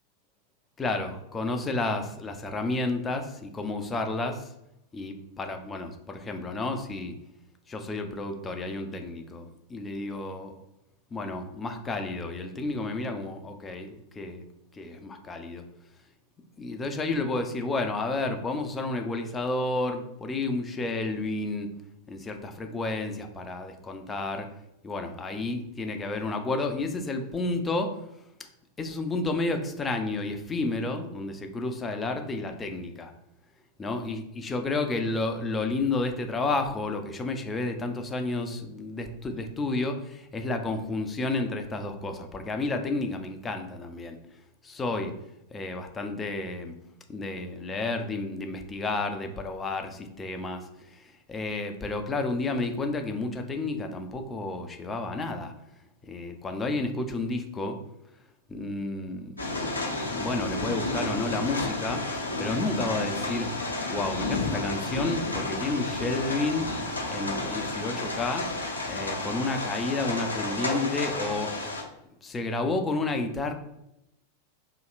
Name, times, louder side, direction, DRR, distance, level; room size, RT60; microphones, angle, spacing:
voice 1, 0.8-4.5 4.9-7.2 7.7-10.5 11.1-14.5 14.7-15.6 16.6-21.7 22.1-24.5 24.8-28.0 28.8-33.1 33.8-44.2 44.6-45.2 45.5-46.7 47.1-55.5 56.1-57.8 58.5-59.3 60.1-63.5 63.9-66.7 67.1-68.5 68.9-71.6 72.2-73.5, left 2 dB, 15° left, 5 dB, 0.5 m, -31 dB
sound 1, 59.4-71.8, left 2 dB, 80° left, 0.7 m, -31 dB
4.1 x 2.8 x 2.4 m, 0.84 s
figure-of-eight pair, 90°, 0 cm